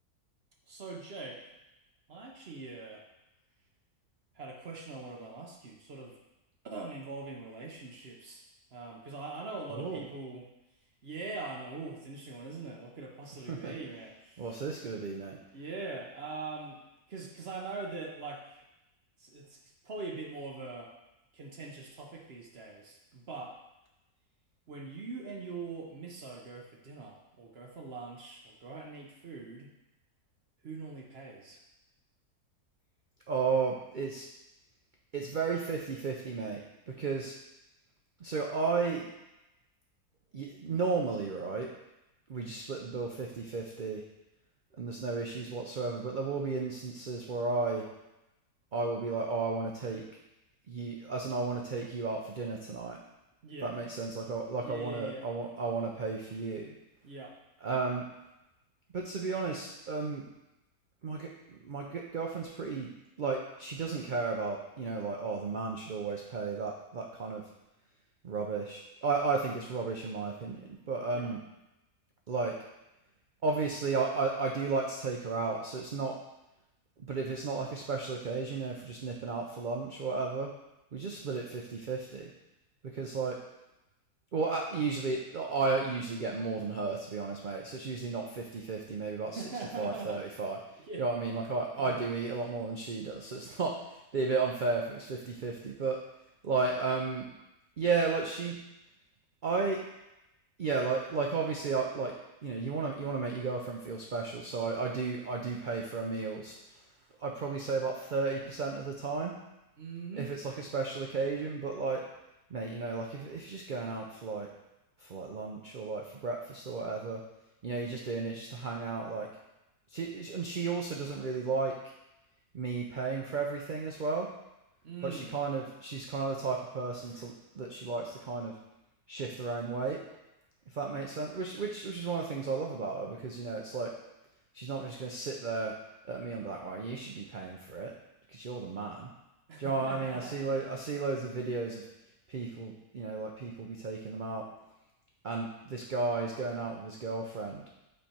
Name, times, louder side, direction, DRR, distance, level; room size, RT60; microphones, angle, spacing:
voice 1, 0.7-1.4 2.1-3.0 4.3-6.1 6.6-8.5 8.7-10.5 11.0-14.6 15.5-16.8 17.1-18.6 19.2-19.6 19.8-20.9 21.3-23.6 24.7-29.7 30.6-31.6 53.4-53.8 54.6-55.3 57.0-57.4 71.1-71.3 89.3-90.3 90.9-91.1 91.8-92.0 109.8-110.3 124.8-125.3 139.5-140.7, right 3 dB, 50° right, 0 dB, 0.9 m, -42 dB
voice 2, 9.7-10.0 13.5-13.7 14.4-15.4 33.3-34.3 35.1-36.6 36.9-37.3 38.2-39.1 40.3-41.7 42.3-44.0 44.8-47.9 48.7-50.1 50.7-53.0 53.6-56.7 57.6-58.1 58.9-60.2 61.0-62.9 63.2-67.4 68.2-71.4 72.3-72.6 73.4-76.2 77.0-80.5 80.9-82.3 82.8-83.4 84.3-89.4 89.8-90.6 91.0-96.0 96.4-97.3 97.8-98.6 99.4-99.8 100.6-102.1 102.4-106.6 107.2-109.4 110.2-112.0 112.5-114.5 115.0-117.2 117.6-119.3 119.9-121.8 122.5-124.3 125.0-128.5 129.1-130.0 130.7-133.9 134.5-135.7 136.1-137.9 138.3-139.1 139.6-141.9 142.3-144.5 145.2-147.9, right 4 dB, 75° right, 0 dB, 0.4 m, -33 dB
8.3 x 3.3 x 4.3 m, 0.94 s
omnidirectional pair, 1.6 m